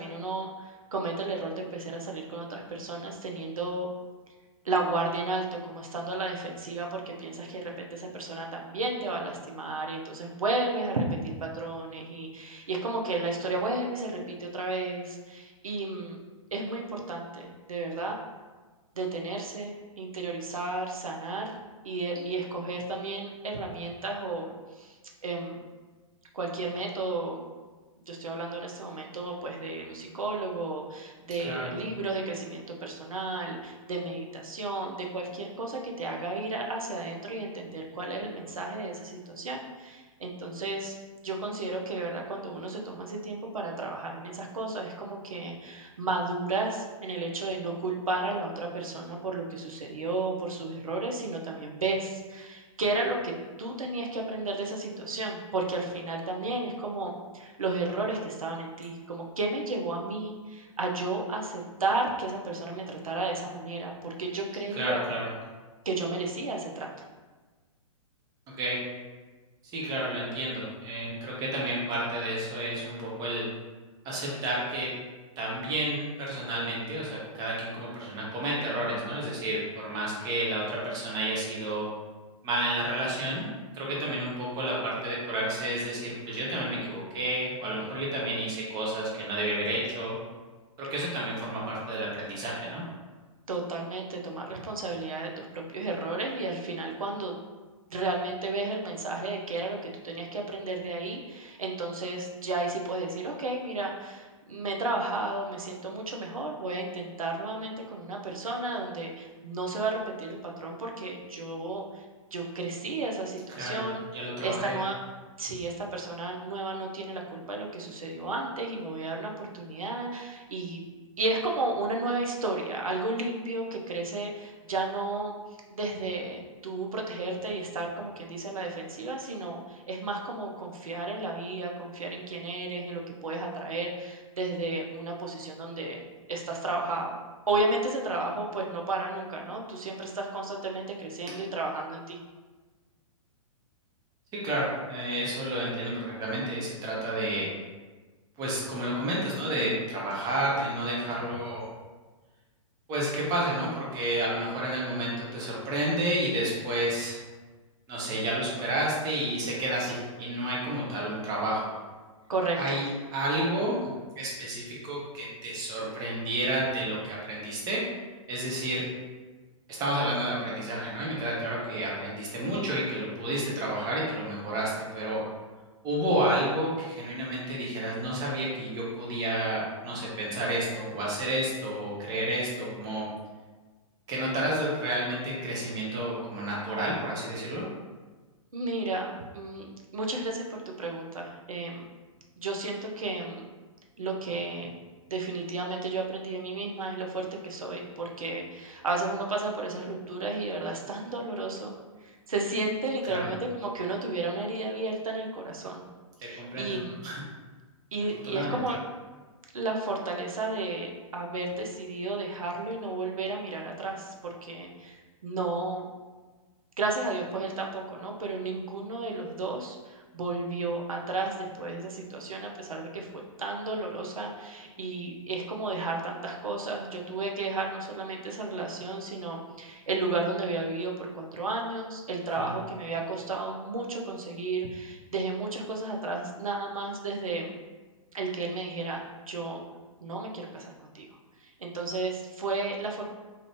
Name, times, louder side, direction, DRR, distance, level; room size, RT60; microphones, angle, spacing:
voice 1, 0.0-3.9 4.6-16.2 16.5-18.2 19.0-21.6 21.8-25.0 25.2-25.6 26.3-27.5 28.1-40.9 41.2-53.3 53.6-65.1 65.9-66.9 93.5-97.3 97.9-112.0 112.3-115.0 115.4-120.8 121.2-125.4 125.7-136.0 136.3-137.2 137.5-142.2 162.3-162.8 188.5-191.9 192.4-193.5 194.0-194.7 195.1-201.7 202.0-205.8 206.2-207.0 207.9-208.8 209.5-215.9 216.8-223.1 223.4-237.5 238.1-239.6 240.0-241.1 241.6-243.0, right 2 dB, 75° right, 1 dB, 0.6 m, -33 dB
voice 2, 64.8-65.3 68.6-68.8 69.7-73.5 74.0-74.9 75.4-81.9 82.4-83.5 83.7-90.2 90.8-92.8 113.6-113.8 114.1-114.8 144.4-147.5 148.4-151.6 152.9-157.2 157.9-161.7 162.6-163.8 164.1-167.8 168.3-168.8 169.8-175.2 175.8-183.1 184.1-187.6 203.1-203.2 206.4-206.8 207.0-207.2 208.3-208.6 232.4-232.5, right 1 dB, 20° right, -5 dB, 0.8 m, -30 dB
2.8 x 2.5 x 3.3 m, 1.3 s
figure-of-eight pair, 115°, 18 cm